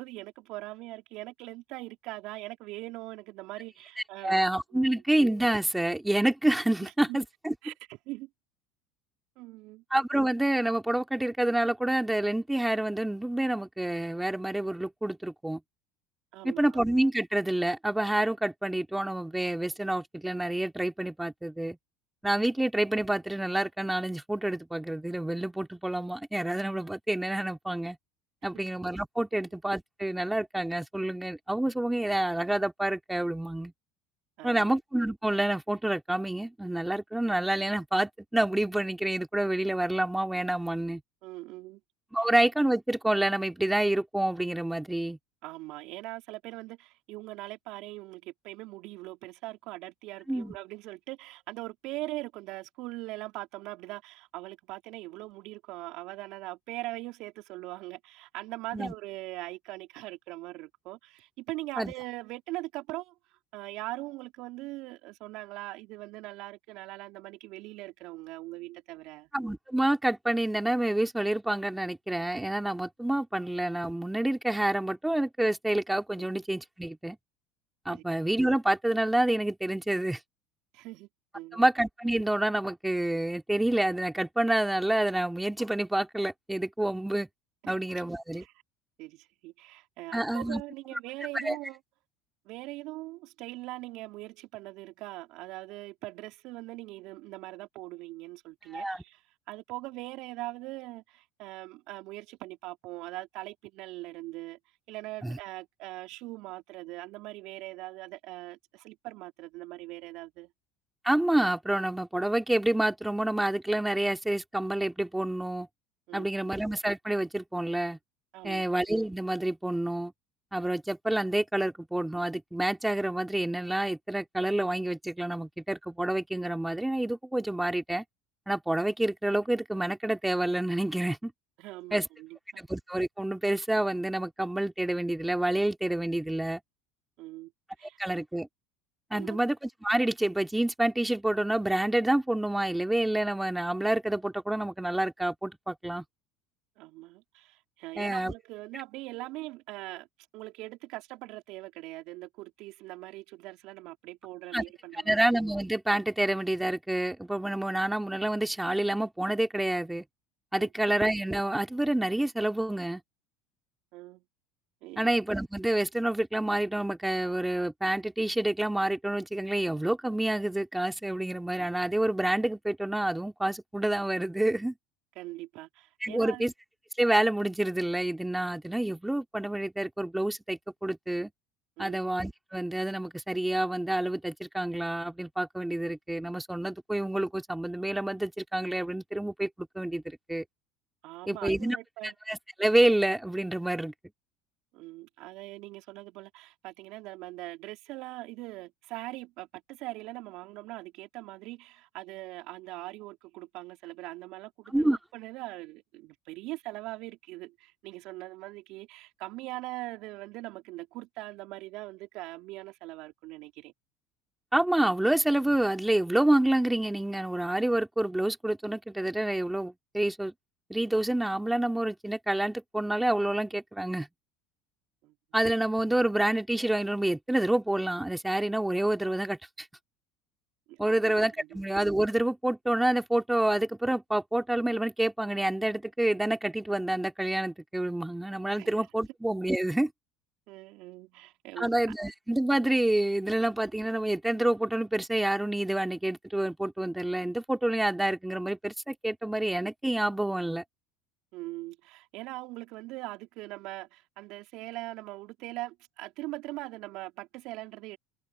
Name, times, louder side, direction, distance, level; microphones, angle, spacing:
voice 1, 0.0-4.4 4.7-4.8 7.1-7.2 7.6-8.3 9.4-9.8 16.3-16.8 34.4-34.7 41.2-41.8 42.2-42.3 45.4-63.1 63.5-69.3 76.2-76.3 77.9-78.0 80.7-81.1 81.3-81.7 87.6-87.7 88.4-88.5 89.0-91.8 92.4-99.2 99.5-104.6 104.9-110.5 116.1-116.5 118.3-118.6 131.6-132.6 137.2-137.5 137.8-138.0 139.1-139.4 146.8-150.1 150.3-155.2 160.6-160.7 163.9-164.2 164.8-165.0 175.2-176.4 181.8-182.1 191.0-192.1 194.7-213.7 225.0-225.1 230.7-231.6 238.6-238.7 240.5-241.7 251.3-258.0, right 19 dB, 65° right, 4.5 m, -41 dB
voice 2, 4.2-7.5 9.9-15.6 16.4-21.8 22.2-28.0 28.4-33.7 34.4-41.0 42.1-45.2 50.3-50.6 58.7-58.9 61.8-61.9 69.3-77.2 77.9-80.2 81.5-87.3 87.7-88.5 90.1-90.6 91.3-91.6 98.7-99.0 105.2-105.4 111.0-115.7 116.1-118.0 118.4-120.1 120.5-128.0 128.5-131.3 131.9-132.1 132.6-136.6 138.0-138.5 139.1-146.0 148.0-148.3 154.5-154.6 154.9-160.0 160.5-163.0 165.0-174.7 176.0-176.5 177.0-181.3 181.8-190.4 191.3-191.8 192.3-193.9 204.7-205.0 214.5-220.3 220.7-224.1 225.3-229.7 230.8-239.9 241.6-250.6, right 1 dB, 5° right, 3.8 m, -28 dB
hypercardioid pair, 80°, 0 cm